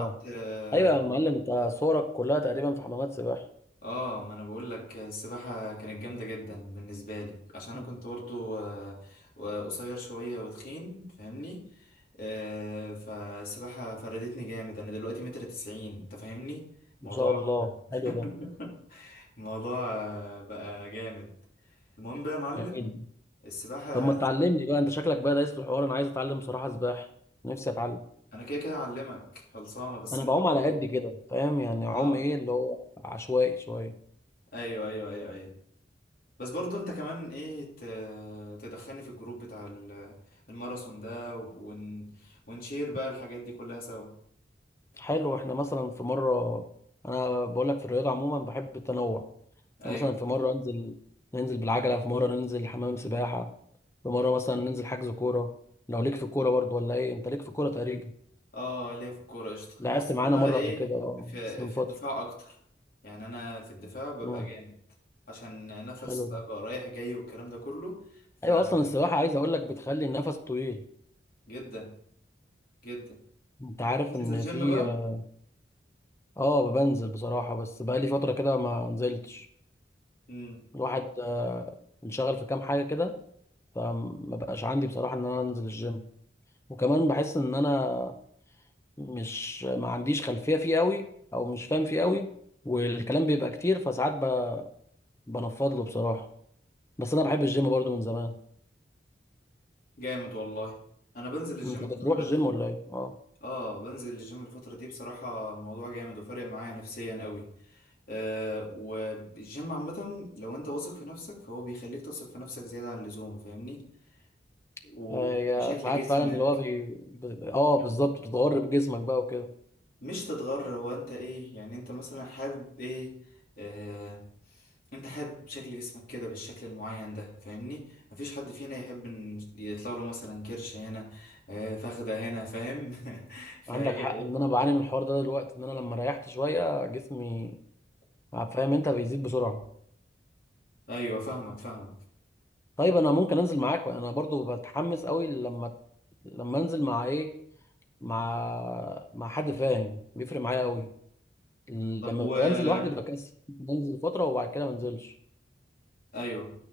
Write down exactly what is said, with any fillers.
ايوه يا معلم، انت صورك كلها تقريبا في حمامات سباحه. اه، ما انا بقول لك السباحه كانت جامده جدا بالنسبه لي، عشان انا كنت برضو آه، قصير شويه وتخين، فاهمني؟ آه، فالسباحه فردتني جامد. انا دلوقتي متر تسعين، انت فاهمني ما شاء الموضوع؟ الله، حلو ده. الموضوع آه، بقى جامد. المهم بقى يا معلم، جميل. طب ما السباحه تعلمني بقى، انت شكلك بقى دايس في الحوار، انا عايز اتعلم بصراحه سباحه، نفسي اتعلم. انا كده كده اعلمك خلصانه، بس انا انت. بعوم على قد كده فاهم، يعني عوم اه، ايه اللي هو عشوائي شويه. ايوه ايوه ايوه ايوه. بس برضو انت كمان ايه، ت- تدخلني في الجروب بتاع ال- الماراثون ده، ون... ونشير بقى الحاجات دي كلها سوا. حلو، احنا مثلا في مره، انا بقول لك في الرياضه عموما بحب التنوع. مثلا في ايوه مره انزل، ننزل بالعجله، في مره ننزل حمام سباحه، في مره مثلا ننزل حجز كوره. لو ليك في الكوره برضو ولا ايه؟ انت ليك في الكوره تقريبا. اه، ليه في الكورة قشطة، لعبت بس معانا انا بقى مره قبل كده، ايه، اه بس في من في فتره. الدفاع اكتر. يعني انا في الدفاع ببقى مم. جامد، عشان حلو نفس ده. ابقى رايح جاي والكلام ده كله. ايوه، اصلا السباحه عايز اقول لك بتخلي النفس طويل. فجدا جدا. انت عارف تنزل ان جيم في، بقى؟ اه بنزل بصراحه، بس بقى لي فتره كده ما نزلتش. امم. الواحد آه، انشغل في كام حاجه كده، فما بقاش عندي بصراحه ان انا انزل الجيم. وكمان بحس ان انا مش ما عنديش خلفيه فيه قوي، او مش فاهم فيه قوي، والكلام بيبقى كتير، فساعات ب... بنفض له بصراحه. بس انا بحب الجيم برضه من زمان. جامد والله، انا بنزل انت الجيم بتروح الفترة الجيم دي. ولا ايه؟ اه. اه، بنزل الجيم الفترة دي بصراحة، الموضوع جامد وفارق معايا نفسيا قوي. آه، والجيم عامة لو انت واثق في نفسك فهو بيخليك تثق في نفسك زيادة عن اللزوم، فاهمني؟ هي وشكل ساعات فعلا اللي هو جسمك. بي... ب- اه بالظبط، بتتغر بجسمك بقى وكده. مش تتغر، هو انت ايه يعني، انت مثلا حابب ايه؟ آه انت حابب شكل جسمك كده بالشكل المعين ده، فاهمني؟ مفيش حد فينا يحب ان يطلع له مثلا كرش هنا، آه فخدة هنا، فاهم؟ عندك حق ان انا بعاني من الحوار ده دلوقتي، ان انا لما ريحت شويه جسمي، فاهم انت، بيزيد بسرعه. ايوه، فاهمك فاهمك. طيب انا ممكن انزل معاك، انا برضو بتحمس قوي لما لما انزل مع ايه، مع مع حد فاهم، بيفرق معايا قوي. طب لما و بنزل لوحدي بكسل، بنزل فتره وبعد كده ما انزلش. ايوه،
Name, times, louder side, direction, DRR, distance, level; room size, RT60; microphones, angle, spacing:
voice 1, 0.0-1.1 3.8-11.9 12.2-16.7 17.0-17.4 18.0-21.3 22.0-22.9 23.4-24.1 28.3-30.3 30.7-30.8 31.9-32.2 34.5-35.5 36.4-40.1 40.5-44.1 49.8-50.1 58.5-60.8 61.3-62.5 63.0-64.7 65.3-68.0 68.5-68.6 71.5-71.9 72.8-73.2 74.1-74.9 80.3-80.6 100.0-100.8 101.1-101.9 102.1-102.5 103.4-107.8 108.1-113.8 114.8-116.4 120.0-123.2 123.6-124.2 124.6-134.3 140.9-141.9 152.0-152.9 156.1-156.5, left 1 dB, 55° left, -2 dB, 3.2 m, -38 dB
voice 2, 0.7-3.4 7.7-7.8 17.0-18.3 22.6-22.9 23.9-27.1 27.4-28.0 30.1-33.9 45.0-46.7 47.0-49.3 49.8-51.0 51.3-53.5 54.0-55.5 55.9-58.1 59.8-61.9 64.2-64.5 66.0-66.4 68.4-70.8 73.6-75.2 76.4-79.5 80.7-81.8 82.0-83.2 83.7-86.0 86.7-88.2 89.0-92.3 92.6-94.6 95.3-96.3 97.0-98.4 101.6-103.2 115.1-119.5 133.7-137.6 138.3-139.6 142.8-145.7 146.2-147.3 148.0-150.9 151.7-153.2 153.6-155.1, left 1 dB, 15° left, 6 dB, 0.7 m, -28 dB
10.5 x 6.6 x 4.9 m, 0.67 s
head